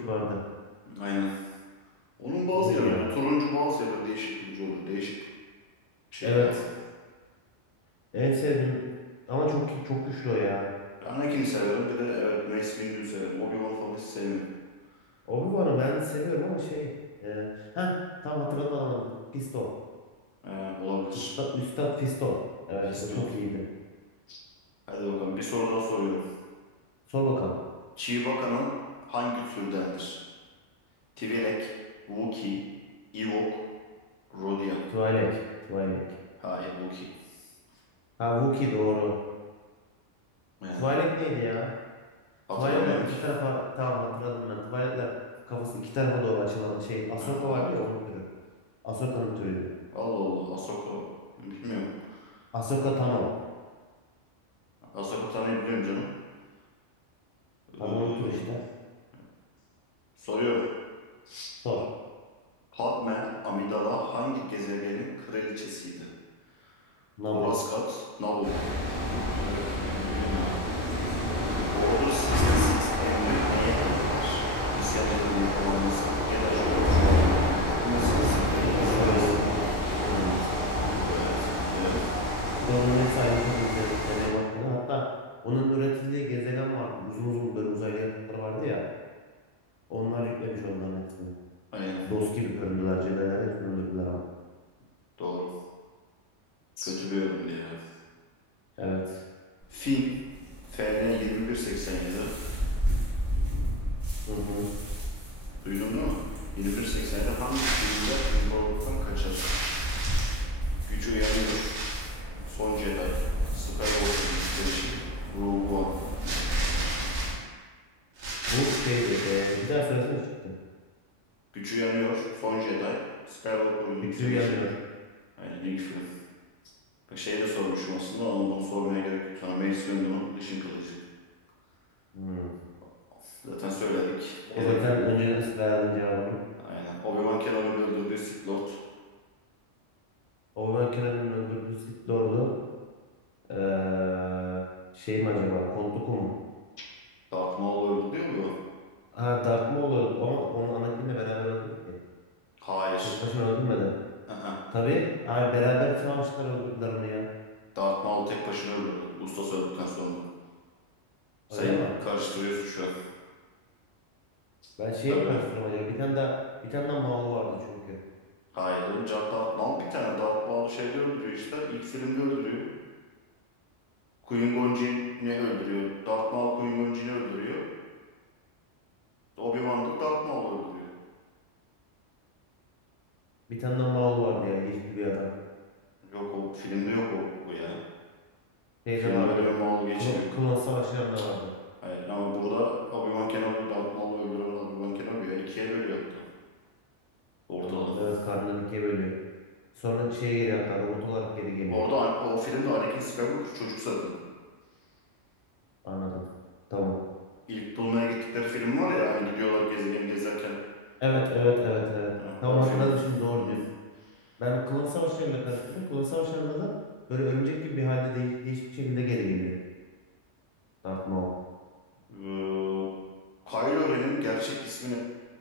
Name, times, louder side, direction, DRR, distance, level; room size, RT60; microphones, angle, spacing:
voice 1, 0.0-0.4 2.5-3.1 6.2-6.6 8.1-8.8 9.3-10.7 15.3-16.9 17.2-17.5 17.7-17.9 18.2-19.1 19.3-19.7 21.4-22.4 22.7-23.6 27.1-27.5 34.9-35.4 35.7-36.0 38.2-39.1 40.7-41.7 42.6-45.1 45.5-48.2 48.8-49.7 52.5-53.3 57.8-58.6 61.6-61.8 67.2-67.5 78.6-79.6 80.0-80.4 82.6-85.0 85.4-88.8 89.9-91.3 92.0-94.2 96.8-96.9 98.8-99.2 104.3-104.7 118.5-120.2 124.2-124.7 132.1-132.5 134.5-136.4 140.6-141.7 142.1-142.5 143.5-144.7 144.9-146.3 149.1-151.6 153.2-153.9 154.7-157.2 161.5-161.9 164.8-166.3 166.7-168.0 183.6-185.3 188.9-189.5 190.0-191.5 197.6-199.1 199.8-201.8 205.8-206.2 206.7-206.9 211.0-212.1 212.4-213.6 214.4-216.7 217.1-219.5 220.8-221.3, left 2 dB, 60° left, -2 dB, 0.7 m, -28 dB
voice 2, 0.9-1.3 2.2-5.1 6.1-6.6 11.0-14.4 20.4-21.3 22.8-23.2 24.3-24.4 24.9-26.2 28.0-28.7 29.1-30.2 31.2-31.7 32.1-32.6 33.1-33.6 34.3-34.8 36.4-37.1 40.6-40.9 42.5-43.2 47.2-47.7 49.9-51.0 51.4-52.3 54.9-56.1 57.8-58.5 60.2-60.6 61.3-61.5 62.7-66.1 67.3-68.5 69.3-70.5 71.7-74.4 74.7-79.4 80.9-82.0 91.7-92.0 95.2-95.5 96.8-97.7 99.7-100.1 100.7-102.3 104.3-104.6 105.6-106.1 106.6-109.5 110.9-111.8 112.5-113.2 113.5-115.0 115.3-115.9 121.5-123.0 123.3-124.6 125.4-126.0 127.1-131.0 133.2-134.8 136.6-138.8 147.3-148.5 152.6-153.2 154.3-154.6 157.8-160.2 161.5-162.9 165.1-165.4 168.5-172.7 174.2-177.6 179.4-180.9 186.0-187.8 189.0-190.3 191.8-196.2 197.5-197.9 201.7-204.1 207.5-210.5 212.2-212.9 213.4-213.5 222.1-223.0 223.5-225.0, left 2 dB, 90° left, -3 dB, 1.0 m, -30 dB
sound 1, 68.4-84.3, left 1 dB, 10° left, 0.9 m, -27 dB
sound 2, 99.6-117.3, equal, 30° right, 0.9 m, -32 dB
sound 3, 107.4-108.4 109.3-110.6 111.2-112.1 113.8-114.9 116.2-117.3 118.2-119.7, right 1 dB, 70° right, 0.9 m, -33 dB
2.8 x 2.7 x 2.6 m, 1.4 s
omnidirectional pair, 1.3 m